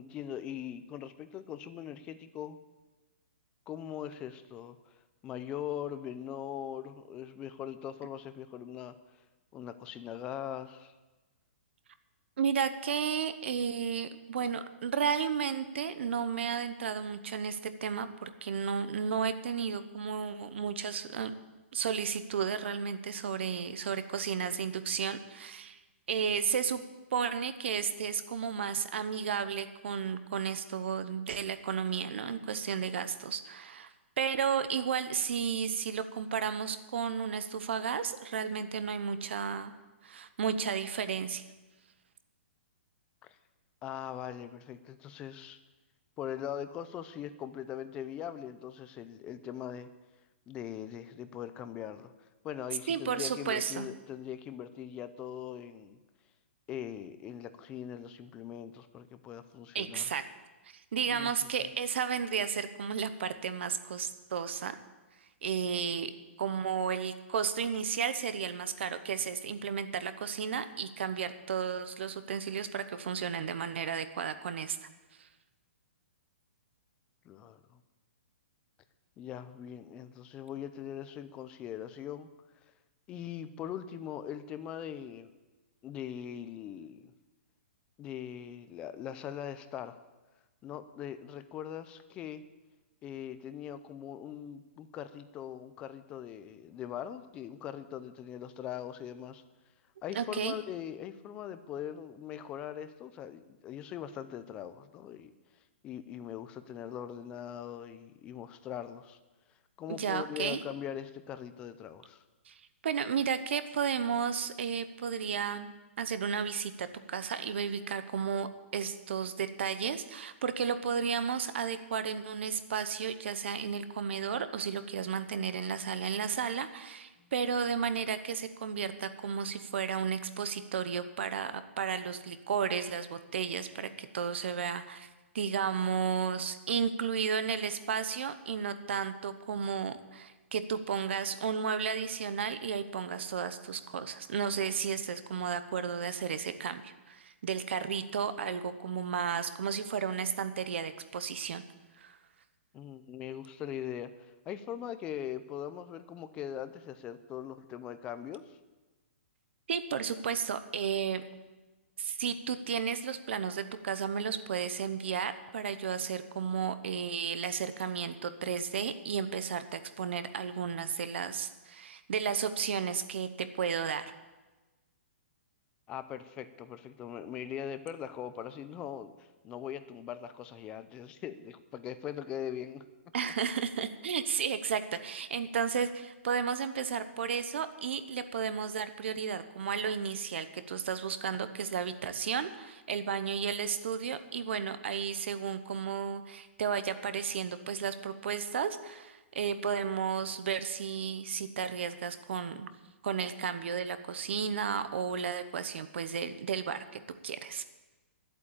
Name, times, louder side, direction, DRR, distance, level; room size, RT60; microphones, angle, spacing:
voice 1, 0.0-2.6 3.7-4.8 5.2-9.0 9.5-10.9 43.2-43.4 43.8-45.6 46.2-49.9 50.5-56.0 56.7-60.1 61.0-61.3 61.6-61.7 77.2-77.8 79.2-82.3 83.1-85.3 85.8-87.1 88.0-90.0 90.6-92.4 93.0-99.4 100.0-105.3 105.8-109.2 109.8-112.2 127.2-127.3 152.7-158.6 175.9-182.8, left 10 dB, 15° left, 12 dB, 0.5 m, -41 dB
voice 2, 12.4-21.3 21.7-25.8 26.1-26.8 27.1-33.9 34.2-39.7 40.0-41.4 52.9-53.9 59.7-60.2 60.9-64.8 65.4-66.1 66.4-74.8 100.1-100.5 109.9-110.6 112.5-112.6 112.8-115.7 116.0-135.1 135.3-151.6 152.0-152.2 159.7-161.2 162.0-174.1 183.1-202.7 203.0-207.6, right 7 dB, 60° right, 12 dB, 0.9 m, -33 dB
11.5 x 8.4 x 8.8 m, 1.2 s
hypercardioid pair, 170°, 7 cm